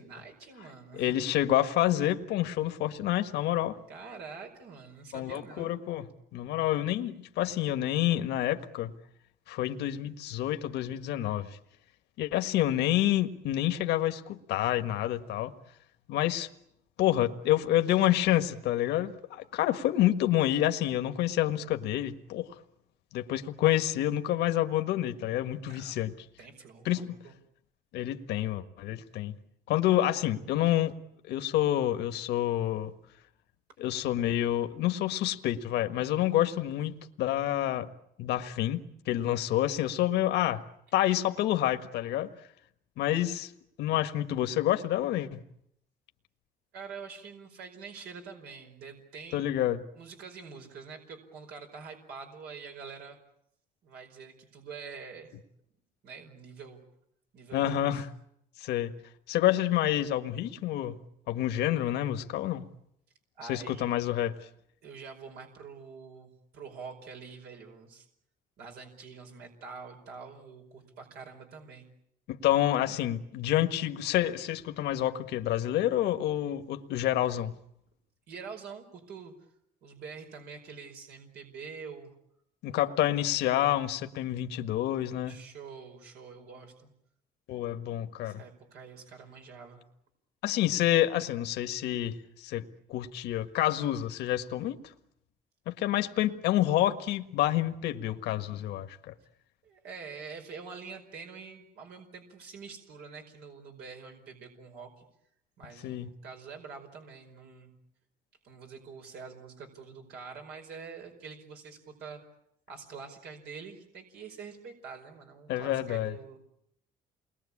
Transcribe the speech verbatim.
Fortnite, mano. Ele chegou a fazer, pô, um show no Fortnite, na moral. Caraca, mano, não Uma sabia loucura, não. pô. Na moral, eu nem, tipo assim, eu nem, na época, foi em dois mil e dezoito ou dois mil e dezenove. E assim, eu nem, nem chegava a escutar e nada e tal. Mas, porra, eu, eu dei uma chance, tá ligado? Cara, foi muito bom. E assim, eu não conhecia as músicas dele, porra. Depois que eu conheci, eu nunca mais abandonei, tá ligado? É muito Não, viciante. tem flow, Princip- pô. Ele tem, mano, ele tem. Quando, assim, eu não. Eu sou. Eu sou. Eu sou meio. Não sou suspeito, vai, mas eu não gosto muito da. Da Fim que ele lançou. Assim, eu sou meio. Ah, tá aí só pelo hype, tá ligado? Mas eu não acho muito boa. Você gosta dela, nem? Cara, eu acho que não fede nem cheira também. De- Tô Tem ligado. músicas e músicas, né? Porque quando o cara tá hypado, aí a galera vai dizer que tudo é, né, nível, nível Aham, dele. sei. Você gosta de mais algum ritmo? Algum gênero, né? Musical ou não? Você escuta Aí mais o rap? eu já vou mais pro, pro rock ali, velho. Uns, das antigas, uns metal e tal. Eu curto pra caramba também. Então, assim, de antigo. Você você escuta mais rock o quê? Brasileiro ou, ou, ou geralzão? Geralzão, curto os B R também, aqueles M P B, o, Um Capital Inicial, um C P M vinte e dois, né? show, show, eu gosto. Pô, é bom, Essa cara. época aí os caras manjavam. Assim, você. Assim, eu não sei se você curtia Cazuza, você já escutou muito? É porque é mais. pra- É um rock barra M P B o Cazuza, eu acho, cara. É, é é uma linha tênue e ao mesmo tempo se mistura, né? Que no, no B R o M P B com o rock. Mas o Sim. caso é brabo também. Não, tipo, não vou dizer que eu sei as músicas todas do cara, mas é aquele que você escuta as clássicas dele que tem que ser respeitado, né, mano? É um É clássico aí verdade. do.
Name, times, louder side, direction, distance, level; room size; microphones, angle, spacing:
voice 1, 0.0-1.1 3.9-5.7 25.7-26.0 26.4-27.3 46.7-49.5 49.9-53.2 53.8-55.3 56.0-56.8 57.3-58.0 63.4-63.9 64.8-68.1 68.6-71.9 78.3-79.3 79.8-82.2 82.7-83.0 83.3-83.5 85.3-86.9 88.2-89.8 99.6-105.0 105.6-107.7 108.4-112.2 112.7-116.4, right 5 dB, 75° right, 5.0 m, -46 dB
voice 2, 0.9-3.8 5.1-6.1 6.3-8.9 9.5-11.6 12.2-15.5 16.1-16.5 17.0-22.5 23.1-26.1 26.8-27.2 27.9-29.3 29.7-30.9 31.3-32.9 33.8-37.9 38.2-38.8 39.1-40.6 40.9-42.3 43.0-43.5 43.8-45.4 49.3-49.8 57.5-58.1 58.6-58.9 59.3-61.0 61.3-62.7 63.5-64.3 72.3-77.5 82.6-85.4 87.5-88.4 90.4-92.6 92.9-94.8 95.7-99.1 105.8-106.1 115.5-116.1, left 13 dB, 80° left, 1.5 m, -28 dB
29.0 x 21.5 x 8.5 m
cardioid pair, 110°, 17 cm